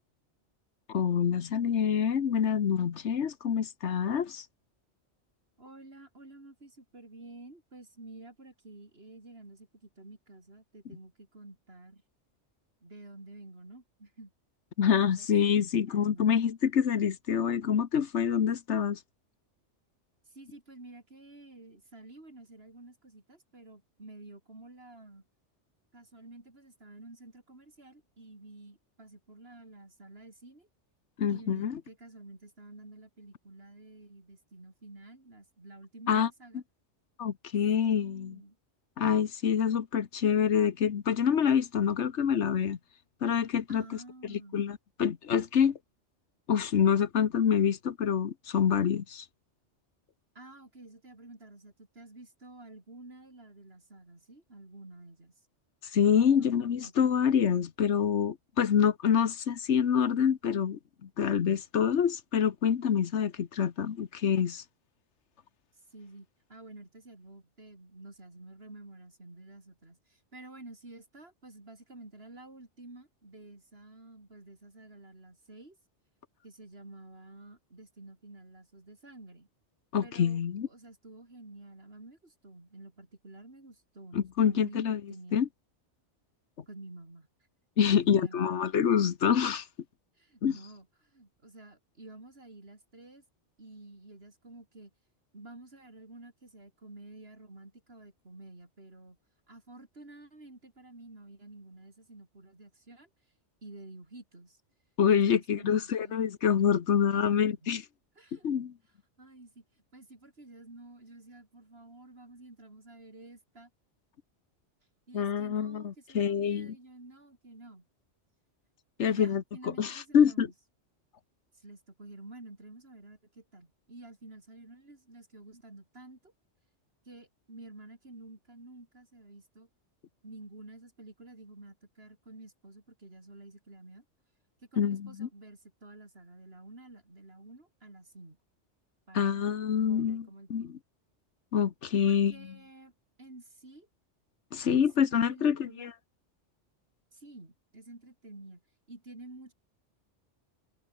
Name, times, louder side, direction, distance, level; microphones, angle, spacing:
voice 1, 0.9-4.4 14.8-19.0 31.2-31.8 36.1-36.3 37.2-38.3 39.0-42.8 43.2-43.8 44.3-45.8 46.5-49.2 55.9-64.6 79.9-80.7 84.1-85.0 85.3-85.5 87.8-89.7 90.4-90.5 105.0-107.8 108.4-108.7 115.1-116.8 119.0-120.5 134.8-135.3 139.1-140.7 141.5-142.4 144.5-145.9, left 8 dB, 80° left, 1.4 m, -26 dB
voice 2, 5.6-12.0 12.8-14.3 15.1-15.3 15.9-16.3 20.3-25.2 25.9-30.7 31.3-36.6 37.8-38.6 43.7-44.7 50.3-55.4 56.3-57.1 65.9-75.8 76.4-79.5 80.0-80.4 80.7-85.4 86.7-87.3 87.8-88.6 90.1-93.2 93.6-94.9 95.3-99.2 99.5-103.1 103.6-104.6 105.1-106.2 107.1-107.7 108.2-108.5 109.2-113.7 115.1-117.9 119.0-120.5 121.5-126.3 127.0-129.7 130.2-134.0 134.7-138.4 139.1-139.5 139.9-140.8 142.0-142.9 143.2-143.9 144.7-145.9 147.1-148.6 148.9-149.5, right 2 dB, 60° right, 4.5 m, -50 dB
omnidirectional pair, 1.2 m